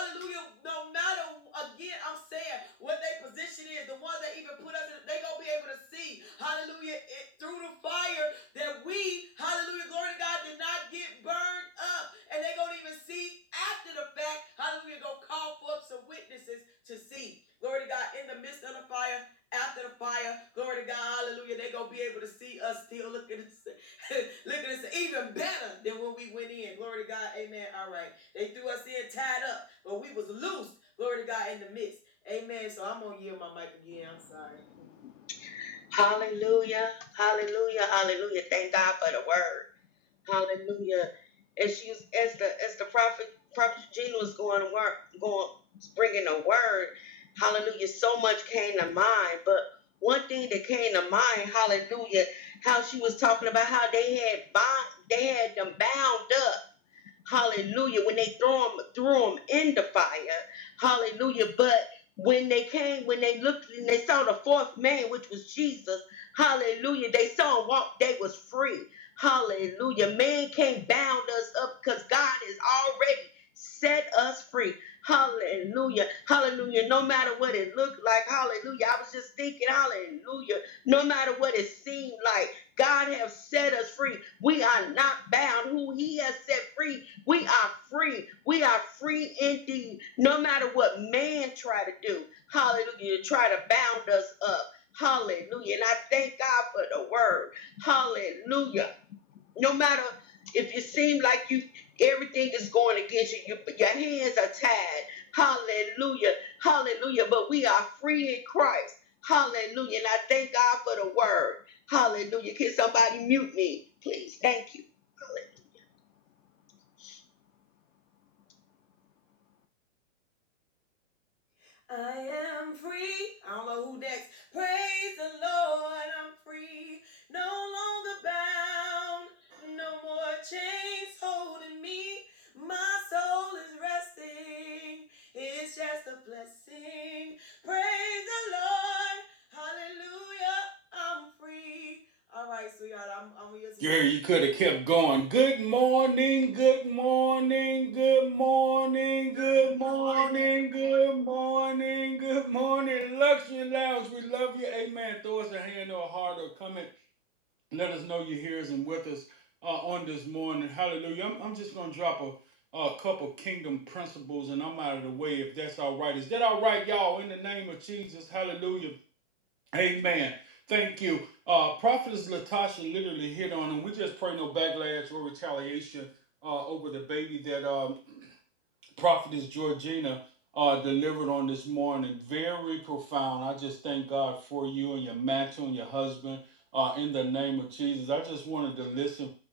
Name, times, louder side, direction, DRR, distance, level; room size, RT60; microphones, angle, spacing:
voice 1, 0.0-17.3 17.6-30.7 31.0-32.0 32.2-34.9 121.6-142.0 142.3-144.0, left 3 dB, 55° left, 0 dB, 1.1 m, -36 dB
voice 2, 35.4-39.6 40.3-41.1 41.6-43.3 43.5-45.5 46.0-49.6 50.0-56.6 57.3-61.8 62.2-73.2 73.6-92.2 92.5-94.6 94.9-98.9 99.6-100.1 100.5-108.9 109.2-111.5 111.9-114.8 115.2-115.4 117.0-117.2, left 8 dB, 85° left, 8 dB, 0.5 m, -27 dB
voice 3, 143.8-156.9 157.7-159.2 159.6-162.3 162.7-168.9 169.7-170.4 170.7-176.1 176.4-178.3 179.0-180.2 180.5-186.4 186.7-189.3, right 4 dB, 45° right, 1 dB, 0.6 m, -29 dB
2.6 x 2.3 x 2.4 m, 0.36 s
hypercardioid pair, 170°, 38 cm